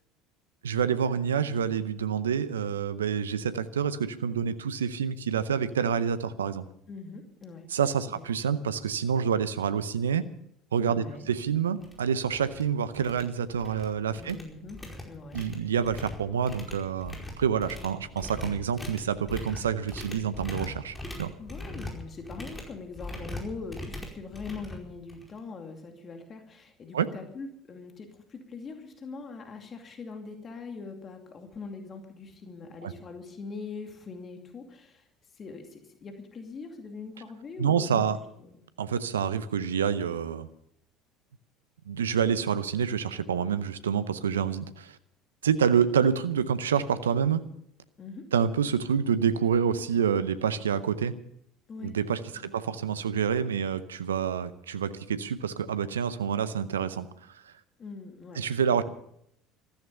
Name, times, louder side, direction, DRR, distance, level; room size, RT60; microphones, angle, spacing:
voice 1, 0.6-6.6 7.7-10.3 10.7-14.4 15.3-21.3 26.9-27.1 32.8-32.9 37.6-38.2 38.8-40.5 41.9-45.0 45.4-47.4 48.3-51.1 51.8-57.1 57.4-57.5 58.4-58.8, right 7 dB, 85° right, 13 dB, 0.7 m, -27 dB
voice 2, 6.9-7.7 8.1-8.2 10.9-11.3 14.2-15.4 21.4-35.1 35.3-38.6 48.0-48.3 51.7-51.9 52.3-52.5 57.8-58.8, left 4 dB, 35° left, 4 dB, 2.5 m, -42 dB
sound 1, 11.3-11.4 11.8-12.0 12.3-12.6 12.9-13.9 14.2-25.4, left 1 dB, 10° left, 4.8 m, -41 dB
14.0 x 13.5 x 7.0 m, 0.71 s
hypercardioid pair, 65°, 0 cm